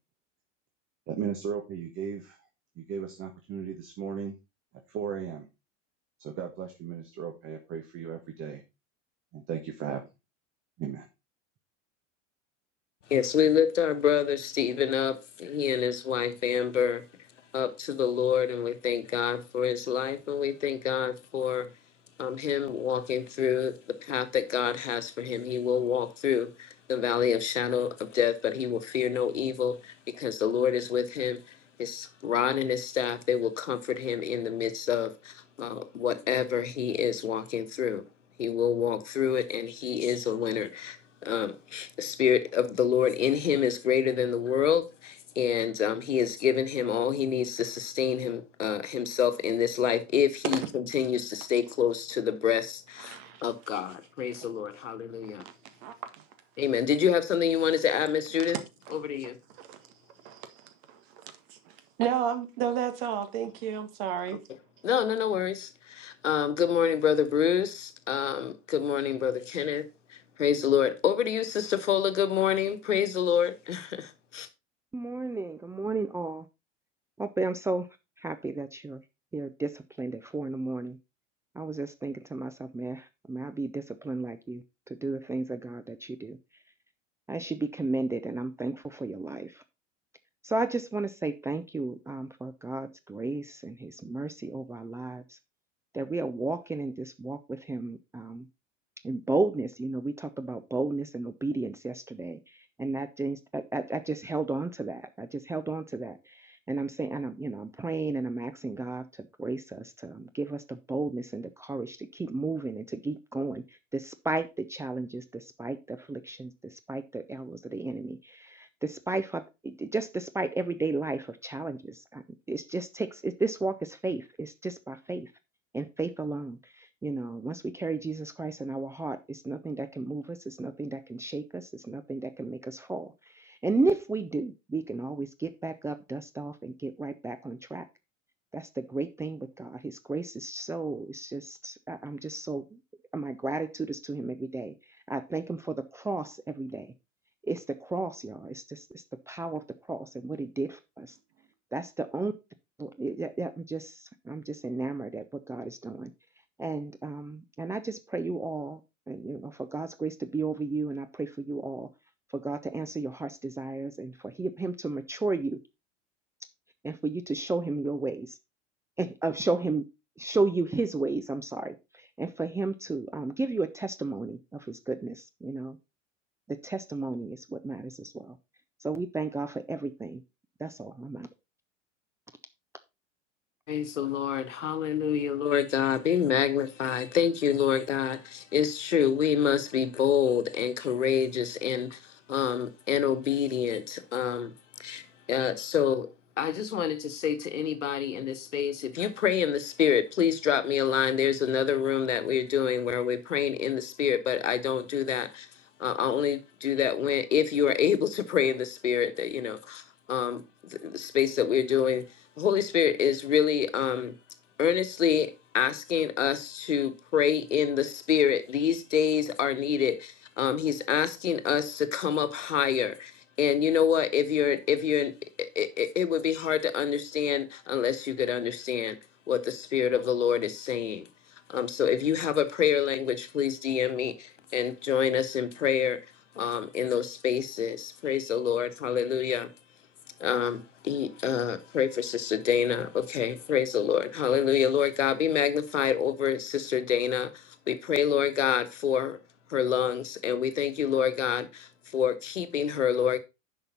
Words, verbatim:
That Minister Opie, you gave you gave us an opportunity this morning at four a m So God bless you, Minister Opie. I pray for you every day. And thank you for having me. Amen. Yes, we lift our brother Stephen up, he and his wife Amber, up to the Lord, and we thank God for his life, and we thank God for um, him walking through the path that God has for him. He will walk through the valley of shadow of death, but he will fear no evil because the Lord is with him. His rod and his staff, they will comfort him in the midst of uh, whatever he is walking through. He will walk through it, and he is a winner. Um, the Spirit of the Lord in him is greater than the world, and um, he has given him all he needs to sustain him uh, himself in this life if he continues to stay close to the breast of God. Praise the Lord. Hallelujah. Amen. Did you have something you wanted to add, Miss Judith? Over to you. No, I'm, no, that's all. Thank you. I'm sorry. Okay. No, no, no worries. Um, good morning, Brother Bruce. Um, good morning, Brother Kenneth. Praise the Lord. Over to you, Sister Fola. Good morning. Praise the Lord. Good morning. Good morning, all. Opie, I'm so happy that you're you're disciplined at four in the morning. I was just thinking to myself, man, may I be disciplined like you to do the things of God that you do. I should be commended, and I'm thankful for your life. So I just want to say thank you um, for God's grace and His mercy over our lives, that we are walking in this walk with Him um, in boldness. You know, we talked about boldness and obedience yesterday, and that just I, I I just held on to that. I just held on to that, and I'm saying, and I'm you know, I'm praying and I'm asking God to grace us, to um, give us the boldness and the courage to keep moving and to keep going, despite the challenges, despite the afflictions, despite the arrows of the enemy. Despite just despite everyday life of challenges, it just takes it, this walk is faith. It's just by faith and faith alone. You know, once we carry Jesus Christ in our heart, it's nothing that can move us. It's nothing that can shake us. It's nothing that can make us fall. And if we do, we can always get back up, dust off, and get right back on track. That's the great thing with God. His grace is so. It's just I'm just so. My gratitude is to Him every day. I thank Him for the cross every day. It's the cross, y'all. It's just it's the power of the cross and what it did for us. That's the only. I'm just I'm just enamored at what God is doing, and um and I just pray you all, and you know, for God's grace to be over you, and I pray for you all for God to answer your heart's desires, and for Him Him to mature you, and for you to show Him your ways, and uh, show Him show you His ways. I'm sorry, and for Him to um, give you a testimony of His goodness. You know. The testimony is what matters as well. So we thank God for everything. That's all. I'm out. Praise the Lord. Hallelujah, Lord God. Be magnified. Thank you, Lord God. It's true. We must be bold and courageous and um and obedient. Um uh, so I just wanted to say to anybody in this space, if you pray in the Spirit, please drop me a line. There's another room that we're doing where we're praying in the Spirit, but I don't do that. Uh, I only do that when, if you are able to pray in the Spirit, that, you know, um, the, the space that we're doing. The Holy Spirit is really um, earnestly asking us to pray in the Spirit. These days are needed. Um, he's asking us to come up higher. And you know what? If you're, if you're, it, it it would be hard to understand unless you could understand what the Spirit of the Lord is saying. Um, so if you have a prayer language, please D M me and join us in prayer um, in those spaces. Praise the Lord. Hallelujah. Um, he, uh, pray for Sister Dana. Okay, praise the Lord. Hallelujah. Lord God, be magnified over Sister Dana. We pray, Lord God, for her lungs. And we thank you, Lord God, for keeping her, Lord.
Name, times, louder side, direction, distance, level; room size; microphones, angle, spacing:
voice 1, 1.1-2.4 2.8-4.4 4.9-5.5 6.2-8.6 9.3-10.1 10.8-11.1, right 7 dB, 35° right, 1.5 m, -36 dB
voice 2, 13.1-17.1 17.5-21.7 22.2-38.0 38.4-55.4 56.6-58.6 58.9-59.4 64.8-69.8 70.1-74.5 183.7-194.5 194.8-196.1 196.4-205.5 205.8-209.8 210.1-210.4 210.7-212.1 212.4-214.1 214.6-225.1 225.5-229.0 229.3-231.1 231.5-236.0 236.3-239.5 240.2-249.2 249.5-253.2, left 8 dB, 75° left, 1.2 m, -27 dB
voice 3, 53.0-53.4 54.3-54.4 55.8-55.9 58.5-58.6 59.6-59.8 60.2-60.5 60.9-61.0 61.5-64.4, right 9 dB, 50° right, 1.8 m, -32 dB
voice 4, 74.9-76.5 77.2-77.9 78.2-79.0 79.3-81.0 81.5-86.4 87.3-89.6 90.4-95.4 95.9-98.5 99.0-125.3 125.7-137.9 138.5-142.8 143.1-146.9 147.4-151.2 151.7-152.3 152.8-156.1 156.6-158.8 159.1-161.9 162.3-165.6 166.8-168.4 169.0-169.9 170.2-175.8 176.5-178.4 178.8-180.2 180.6-181.3, right 3 dB, 10° right, 0.5 m, -33 dB
10.5 x 5.6 x 4.1 m
figure-of-eight pair, 80°, 37 cm